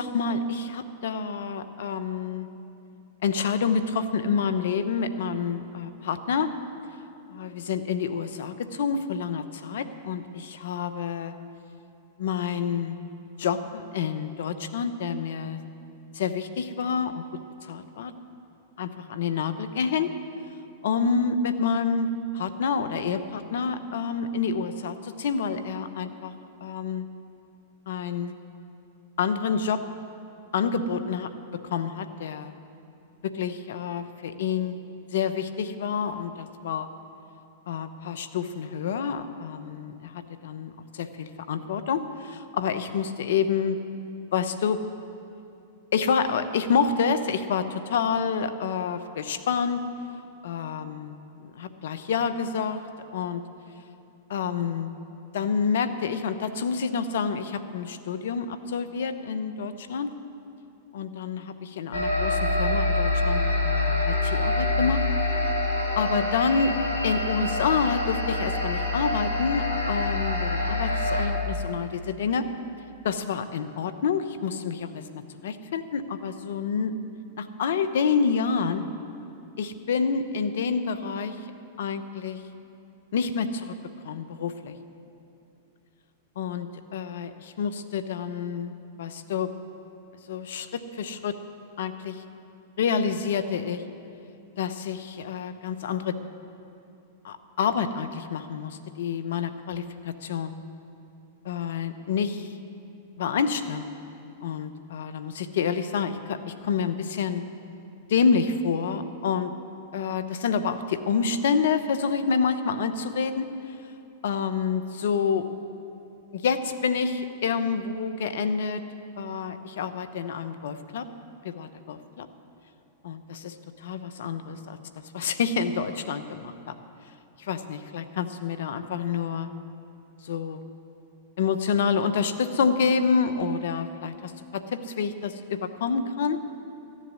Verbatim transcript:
Sag mal, ich habe da, ähm, Entscheidungen getroffen in meinem Leben mit meinem, äh, Partner. Äh, wir sind in die U S A gezogen vor langer Zeit und ich habe meinen Job in Deutschland, der mir sehr wichtig war und gut bezahlt war, einfach an den Nagel gehängt, um mit meinem Partner oder Ehepartner, ähm, in die U S A zu ziehen, weil er einfach, ähm, einen anderen Job angeboten hat bekommen hat, der wirklich, äh, für ihn sehr wichtig war und das war, äh, paar Stufen höher. Ähm, er hatte dann auch sehr viel Verantwortung, aber ich musste eben, weißt du, ich war ich mochte es, ich war total, äh, gespannt, ähm, habe gleich ja gesagt und, ähm, dann merkte ich und dazu muss ich noch sagen, ich habe ein Studium absolviert in Deutschland und dann habe ich in einer großen Firma in Deutschland, äh, I T-Arbeit gemacht. Aber dann in U S A durfte ich erst mal nicht arbeiten, ähm, wegen Arbeitserlaubnis und all diese Dinge. Das war in Ordnung. Ich musste mich auch erst mal zurechtfinden, aber so n nach all den Jahren, ich bin in den Bereich eigentlich nicht mehr zurückgekommen beruflich. Und, äh, ich musste dann, weißt du, so Schritt für Schritt eigentlich realisierte ich, dass ich, äh, ganz andere A Arbeit eigentlich machen musste, die meiner Qualifikation, äh, nicht übereinstimmt. Und, äh, da muss ich dir ehrlich sagen, ich ka ich komme mir ein bisschen dämlich vor und, äh, das sind aber auch die Umstände, versuche ich mir manchmal einzureden. Ähm, so jetzt bin ich irgendwo geendet, äh, ich arbeite in einem Golfclub, privater Golfclub. Und das ist total was anderes als das, was ich in Deutschland gemacht habe. Ich weiß nicht, vielleicht kannst du mir da einfach nur so emotionale Unterstützung geben oder vielleicht hast du ein paar Tipps, wie ich das überkommen kann?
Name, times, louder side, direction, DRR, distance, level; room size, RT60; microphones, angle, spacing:
voice 1, 0.0-2.5 3.2-6.5 7.3-11.3 12.2-13.0 13.4-15.6 16.1-17.2 17.7-18.1 18.8-20.1 20.8-22.1 22.3-26.3 26.6-27.1 27.9-28.4 29.2-29.8 30.5-31.3 31.6-32.5 33.3-34.8 35.1-36.9 37.7-43.8 44.3-44.8 45.9-49.8 50.4-52.8 53.1-53.4 54.3-54.9 55.3-60.1 60.9-65.0 66.0-66.7 67.0-72.5 73.0-76.9 77.4-78.8 79.6-81.4 81.8-82.4 83.1-83.7 84.0-84.8 86.4-88.7 89.0-89.5 90.3-91.3 91.8-92.2 92.8-93.8 94.6-96.2 97.2-100.6 101.4-102.5 103.2-103.8 104.4-107.4 108.1-109.5 109.9-113.5 114.2-115.5 116.3-118.8 119.2-121.1 121.4-122.3 123.0-124.8 125.1-126.7 127.4-129.5 130.2-130.7 131.4-136.4, left 6 dB, 70° left, 11 dB, 0.8 m, -28 dB
sound 1, 61.9-71.3, left 2 dB, 90° left, 2.8 m, -26 dB
14.5 x 7.5 x 9.6 m, 2.7 s
hypercardioid pair, 110°, 0 cm